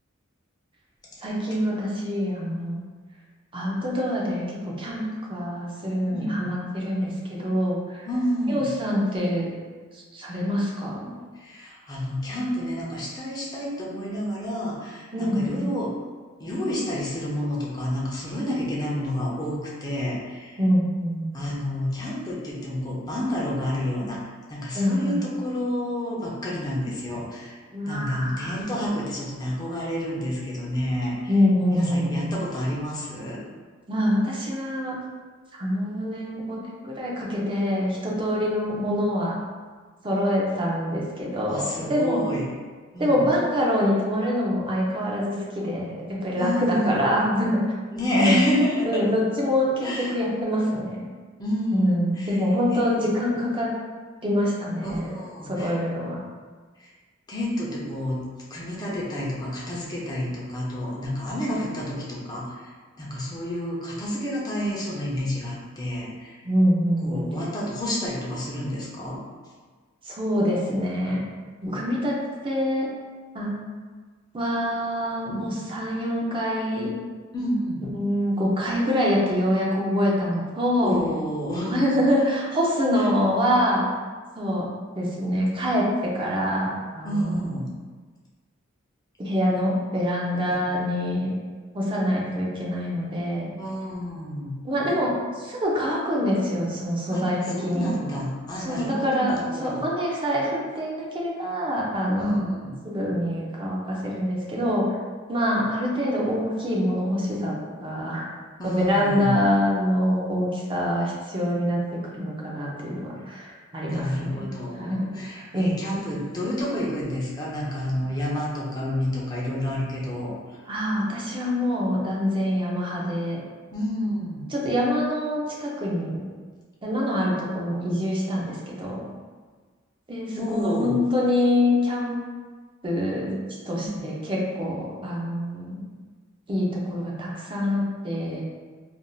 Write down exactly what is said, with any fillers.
最近私、あの、アウトドアで結構キャンプとかするのにハマってるんですけど、うん。みおさんってされますか？あの、キャンプね、なんかしたいしたいと思いながら、なんかいうん。ろいろ用意したりするものとか、なんか揃えなきゃいけないものが多くて、うん。うん。あの、キャンプって言ってもこう、バンガローがあるような、なんかそういうところばっかりなんですよ。うわなんであの、テント泊ってちょっとね、憧れるんですけどね。ー。うんうん皆さんうん。やったことあります？まあ私はさん、よねん、ごねんぐらいかけて一通りのものは揃えたんですけあ、ど、すでも、ごい。うでもん。バンガローに泊まるのも相変わらず好きで、やっぱり楽だうん。から、あねの、うん、どっちも結局やってますね。え。ううん。ん。でも本え、当時間かかりましたうね。ん。揃えるのは。テントってこう、組み立てたりとか片付けたりとか、あと、なんか雨が降った時とか、なんかそういう片付けが大変そうなイメージがあって、うんうんうん。こう、終わった後干したりとかするんですか？そうですね。うん。組み立てあは、もうさん、よんかい、うんうん。うん、ごかいぐらいやってようやく覚えたのと、おー。干すのは、そうですね。帰ってから、あの、うん。部屋のベランダに干さないといけないので、うん。まあでも、すぐ乾くんですよ、その素あ、材そうな的に。んだ。あ、そう、なるほど、だから、そう、なるほど。雨さえ降っていなければ、あうの、ん。すぐに乾かせるんですけど、まあ、ある程度大きい物干し竿とか、うベランん。ダの大きさ必要になってくるのかなっていうのはありまなるほすね。はい。ど。え、うん。キャンプ、どういうとこ行くんですか？なんかあの、山とか海とかいろいろあるけど。ああ、私はもう断然山派で、うん。ちょっと山の近くに、山のあるところに移住したんですけど、で、そこが本おー。当にキャンプ地としうん。て結構、あの、いいところがたくさんあって、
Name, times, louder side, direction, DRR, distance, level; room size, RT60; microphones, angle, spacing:
voice 1, 1.2-2.8 3.5-8.1 8.5-9.5 9.9-11.1 15.1-15.7 20.6-21.3 24.7-25.2 27.7-28.6 31.3-32.4 33.9-35.0 35.5-39.4 40.0-42.2 43.0-47.6 48.1-48.4 48.8-51.0 51.7-53.7 54.2-55.1 55.4-56.2 66.4-67.3 70.0-71.2 71.6-72.2 72.4-72.9 73.3-73.6 74.3-76.9 77.9-81.0 81.7-83.8 84.4-84.7 85.0-87.6 89.2-91.3 91.7-93.5 94.6-97.9 98.6-102.3 102.8-105.0 105.3-108.2 108.6-114.5 114.8-115.7 116.1-116.2 120.7-123.4 124.5-126.2 126.8-129.1 130.1-132.2 132.8-133.3 133.7-135.8 136.5-138.4, equal, 25° right, -4 dB, 0.6 m, -25 dB
voice 2, 6.1-6.5 8.1-8.7 11.3-16.0 16.4-20.6 21.3-24.2 24.5-27.6 27.9-31.2 31.7-33.4 41.5-42.5 42.9-43.3 46.4-47.1 47.9-49.0 49.8-50.1 51.4-52.4 52.7-52.8 54.8-55.8 56.8-56.9 57.3-62.7 63.0-66.4 67.0-69.2 75.3-75.6 77.3-77.9 80.8-81.8 82.9-83.0 87.0-87.7 90.5-90.8 93.6-94.6 97.1-99.8 102.1-102.8 108.6-109.4 113.8-120.6 123.7-124.5 130.4-131.0 133.8-134.2, equal, 20° left, -5 dB, 0.6 m, -29 dB
3.4 x 2.5 x 2.3 m, 1.5 s
head